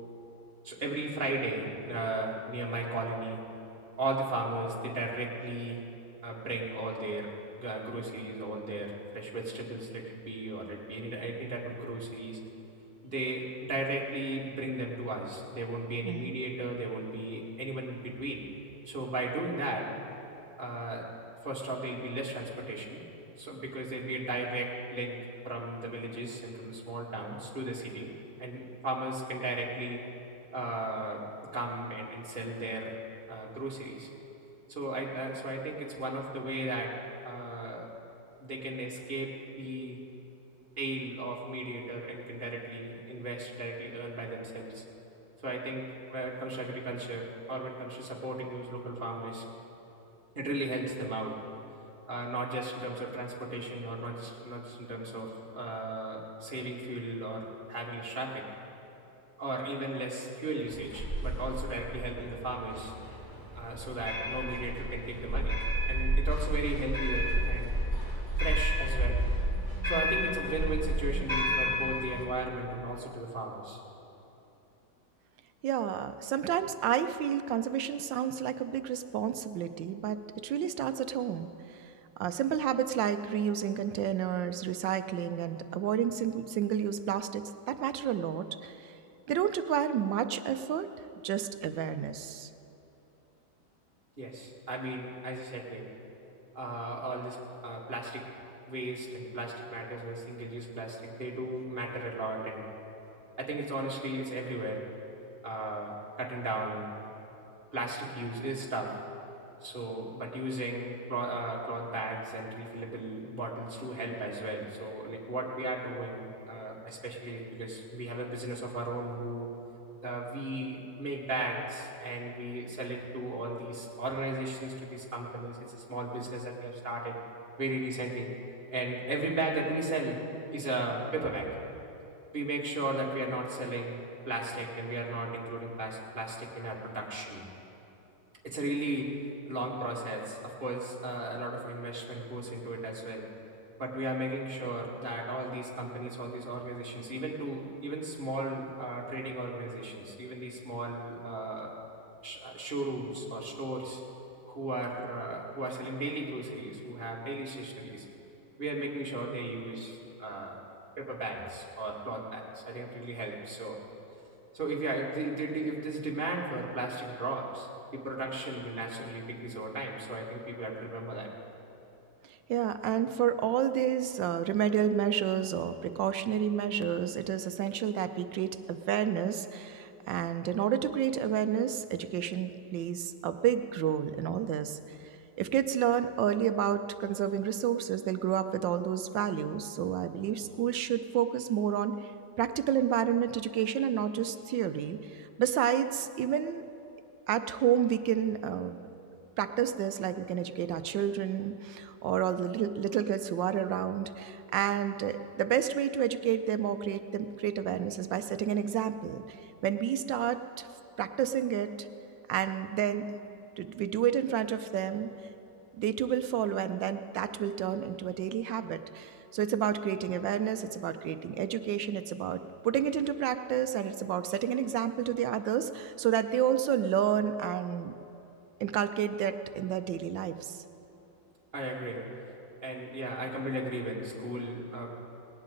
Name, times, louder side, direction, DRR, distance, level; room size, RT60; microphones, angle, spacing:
voice 1, 0.6-3.4 4.0-5.8 6.2-7.3 7.6-12.4 13.0-18.4 18.9-19.9 20.6-21.1 21.4-23.0 23.4-25.2 25.4-28.1 28.4-30.0 30.5-31.2 31.5-32.9 33.3-34.1 34.7-36.9 37.2-37.9 38.4-40.0 40.8-44.8 45.4-49.4 50.4-51.3 52.1-58.4 59.4-62.9 63.5-65.6 65.9-67.8 68.4-69.2 69.8-73.8 94.2-95.8 96.5-97.4 97.6-98.2 98.7-102.6 103.4-104.8 105.4-106.9 107.7-108.9 109.6-119.5 120.0-127.1 127.6-128.3 128.7-130.2 130.5-131.5 132.3-134.0 134.3-137.4 138.4-139.1 139.5-143.3 143.8-151.7 152.2-154.0 154.5-158.1 158.6-160.6 161.0-163.8 164.5-171.3 231.5-232.0 232.6-234.9, right 2 dB, 30° right, -3 dB, 2.2 m, -36 dB
sound 1, 60.7-72.2, right 1 dB, 15° left, 2.7 m, -31 dB
voice 2, 75.6-81.9 82.2-88.9 89.3-90.9 91.2-92.5 172.5-185.0 185.4-191.9 192.4-196.6 197.3-198.8 199.4-209.4 209.6-210.7 211.0-211.9 212.3-213.1 213.6-215.1 215.8-227.9 228.6-230.6, right 10 dB, 85° right, 11 dB, 1.4 m, -30 dB
19.5 x 18.0 x 3.9 m, 2.9 s
omnidirectional pair, 2.0 m